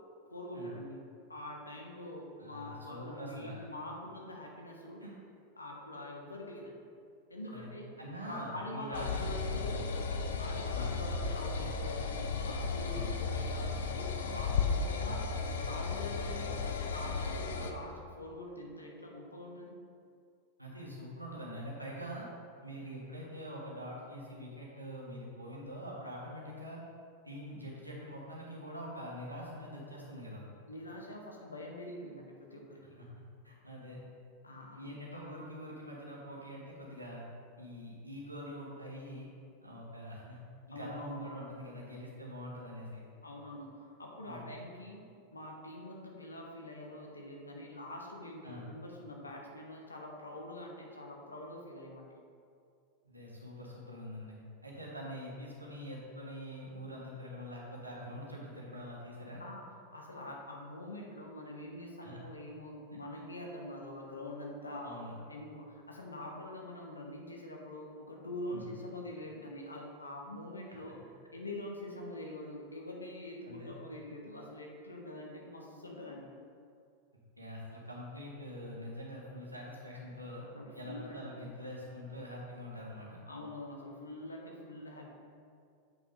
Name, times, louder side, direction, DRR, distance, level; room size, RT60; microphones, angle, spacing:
voice 1, 0.3-1.0 1.3-5.0 5.6-6.8 7.3-7.9 8.2-9.9 10.4-15.3 15.7-19.8 30.7-32.8 34.4-35.2 40.7-41.2 43.2-45.0 45.3-52.2 59.4-64.9 65.3-71.0 71.3-76.3 80.5-81.2 83.3-85.1, left 1 dB, 80° left, 0 dB, 1.2 m, -45 dB
voice 2, 2.4-3.6 5.0-5.1 7.5-7.7 8.0-9.7 10.7-10.9 12.9-13.1 20.6-22.2 22.6-26.8 27.2-30.5 33.0-33.1 33.4-34.0 34.7-37.2 37.6-39.3 39.6-40.4 40.7-43.0 44.2-44.6 48.4-48.7 53.0-54.3 54.6-59.4 62.0-62.2 64.8-65.1 68.5-68.7 73.4-73.7 77.4-80.4 80.7-83.2, equal, 85° right, -3 dB, 1.5 m, -44 dB
sound 1, 8.9-17.7, left 4 dB, 65° left, 0.6 m, -34 dB
7.9 x 5.3 x 3.8 m, 2.3 s
figure-of-eight pair, 90°, 0 cm